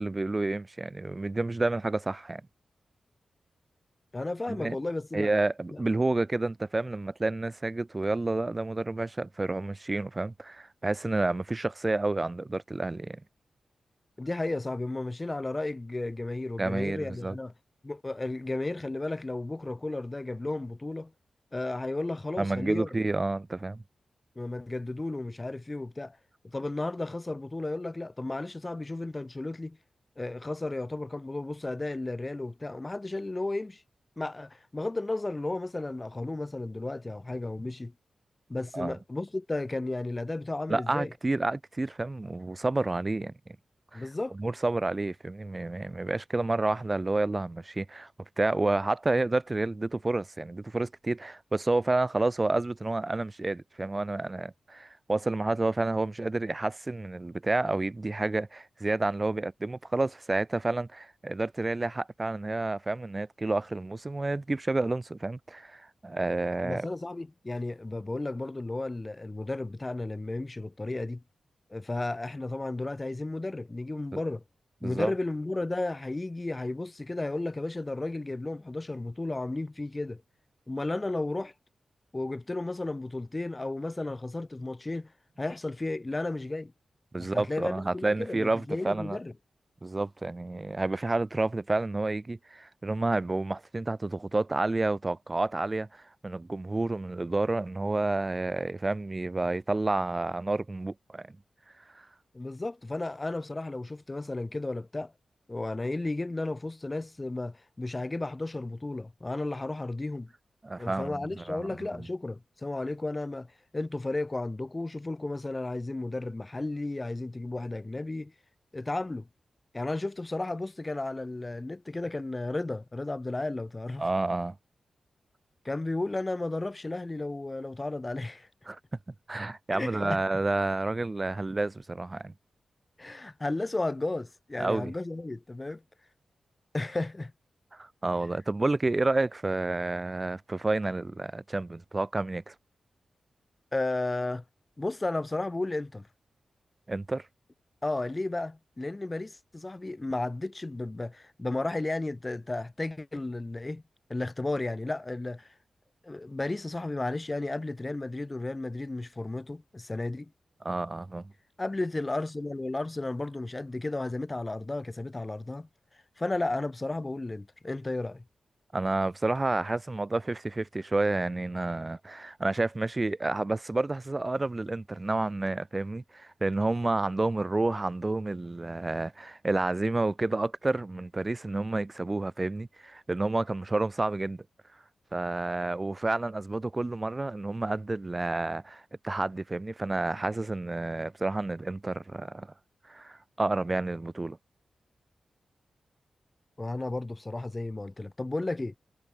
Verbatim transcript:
اللي بيقولوا يمشي يعني، دي مش دايما حاجة صح يعني. انا إن فاهمك هي والله، بس لا. هي لا. بالهوجة كده، انت فاهم، لما تلاقي الناس هاجت ويلا لا ده مدرب عشق فيروحوا ماشيين، فاهم. بحس ان لا، مفيش شخصية قوي عند إدارة الأهلي يعني. دي حقيقة صاحبي، هم ماشيين على رأي الج- الجماهير، والجماهير جماهير يعني بالظبط. انا ب- الجماهير خلي بالك، لو بكرة كولر ده جاب لهم بطولة آه هيقول لك خلاص خليه همجدوا يقعد، فيه، اه انت فاهم. ما ما تجددوا له ومش عارف ايه وبتاع. طب النهارده خسر بطولة يقول لك لا. طب معلش يا صاحبي، شوف انت انشيلوتي آه خسر يعتبر كام بطولة، بص اداء الريال وبتاع، ومحدش قال ان هو يمشي، مع بغض النظر اللي هو مثلا اخلوه مثلا دلوقتي او حاجة او مشي. بس اه ما بص انت كان يعني الاداء بتاعه عامل لا، قعد ازاي. كتير قعد كتير فاهم، وصبروا عليه يعني. بالظبط. الجمهور صبر عليه فاهمني، ما ما- ما يبقاش كده مرة واحدة اللي هو يلا هنمشيه وبتاع. وحتى هي إدارة الريال اديته فرص يعني، اديته فرص كتير. بس هو فعلا خلاص، هو أثبت إن هو أنا مش قادر، فاهم. هو أنا أنا وصل لمرحلة اللي هو فعلا هو مش قادر يحسن من البتاع أو يدي حاجة زيادة عن اللي هو بيقدمه. فخلاص في ساعتها فعلا إدارة الريال ليها حق فعلا إن هي فاهم إن هي تجيله آخر الموسم وهي تجيب شابي ألونسو، فاهم. بس آه انا صاحبي يعني ب- بقول لك برضو اللي هو ال- المدرب بتاعنا لما يمشي بالطريقه دي، فاحنا طبعا دلوقتي عايزين مدرب نجيبه من بره. المدرب بالظبط. اللي من بره ده هيجي هيبص كده هيقول لك يا باشا ده الراجل جايب لهم حداشر بطوله وعاملين فيه كده. امال انا لو رحت وجبت له مثلا بطولتين او مثلا خسرت في ماتشين هيحصل فيه إيه؟ لا انا مش جاي. بالظبط. هتلاقي بقى اه الناس كلها هتلاقي ان كده، في انت مش رفض جاي لي فعلا. مدرب. بالظبط يعني، هيبقى في حالة رفض فعلا ان هو يجي. لان هم هيبقوا محطوطين تحت ضغوطات عالية وتوقعات عالية من الجمهور ومن الإدارة ان هو فاهم يبقى يطلع نار من بقه يعني. بالظبط. فانا انا بصراحه لو شفت مثلا كده ولا بتاع، وانا ايه اللي يجيبني انا في وسط ناس ما مش عاجبها حداشر بطوله، انا اللي هروح ارضيهم؟ فاهم فمعلش اقول لك لا بصراحة. شكرا سلام عليكم. انا ما انتوا فريقكم عندكم، شوفوا لكم مثلا عايزين مدرب محلي، عايزين تجيبوا واحد اجنبي، اتعاملوا. يعني انا شفت بصراحه بوست كان على ال- النت كده، كان رضا رضا عبد العال لو تعرف، اه اه. كان بيقول انا ما دربش الاهلي لو لو اتعرض عليه. يا عم ده ده راجل هلاس بصراحة يعني. هلسه هجاص يعني، أوي. هجاص قوي انت فاهم. اه والله. طب بقول لك ايه، إيه رأيك في في فاينل الشامبيونز؟ تتوقع مين يكسب؟ آه بص انا بصراحه بقول انتر. انتر. اه ليه بقى؟ لان باريس صاحبي ما عدتش ب... ب... بمراحل يعني ت- تحتاج ال... ال- ايه الاختبار يعني. لا ال... باريس صاحبي معلش يعني قابلت ريال مدريد، والريال مدريد مش فورمته السنه دي. اه اه آه. قابلت الارسنال، والارسنال برضو مش قد كده، وهزمتها على ارضها كسبتها على ارضها. فانا لا انا بصراحه بقول الانتر. انت ايه رايك؟ انا بصراحه حاسس الموضوع خمسين خمسين شويه يعني. انا انا شايف ماشي، بس برضه حاسسها اقرب للانتر نوعا ما فاهمني. لان هم عندهم الروح، عندهم ال- العزيمه وكده اكتر من باريس ان هم يكسبوها فاهمني. لان هم كان مشوارهم صعب جدا. ف وفعلا اثبتوا كل مره ان هم قد ال- التحدي فاهمني. فانا حاسس ان بصراحه ان الانتر اقرب يعني للبطوله. وانا برضو بصراحه زي ما قلت لك. طب بقول لك ايه،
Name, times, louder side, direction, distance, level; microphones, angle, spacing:
voice 1, 0.0-2.4 4.5-4.8 5.1-13.2 16.6-17.4 22.4-23.8 38.7-39.0 40.7-43.3 43.9-44.1 44.3-48.1 48.4-66.9 74.8-75.1 87.1-89.2 89.8-101.3 101.9-102.1 110.6-112.1 124.0-124.6 128.7-128.8 129.1-132.3 134.6-134.9 137.7-142.5 146.9-147.3 160.6-161.2 168.7-184.4 185.1-192.5 192.9-194.4, right 2 dB, 25° right, 0.5 m, -30 dB
voice 2, 4.1-5.3 5.7-5.8 14.2-17.5 17.8-21.1 21.5-22.9 24.4-26.2 26.4-29.8 30.2-33.8 34.2-37.9 38.5-41.1 43.9-44.4 66.6-71.2 71.7-74.4 74.8-80.2 80.7-81.5 82.1-85.1 85.4-86.7 87.2-89.3 102.3-105.1 105.5-110.3 110.8-118.3 118.7-119.3 119.7-124.1 125.6-128.5 129.7-130.2 133.0-135.8 136.7-137.3 143.7-144.4 144.8-146.1 147.8-153.8 154.1-155.5 156.0-160.3 161.6-165.7 166.2-168.2 196.6-198.8, left 2 dB, 20° left, 0.8 m, -33 dB
wide cardioid pair, 130°, 0 cm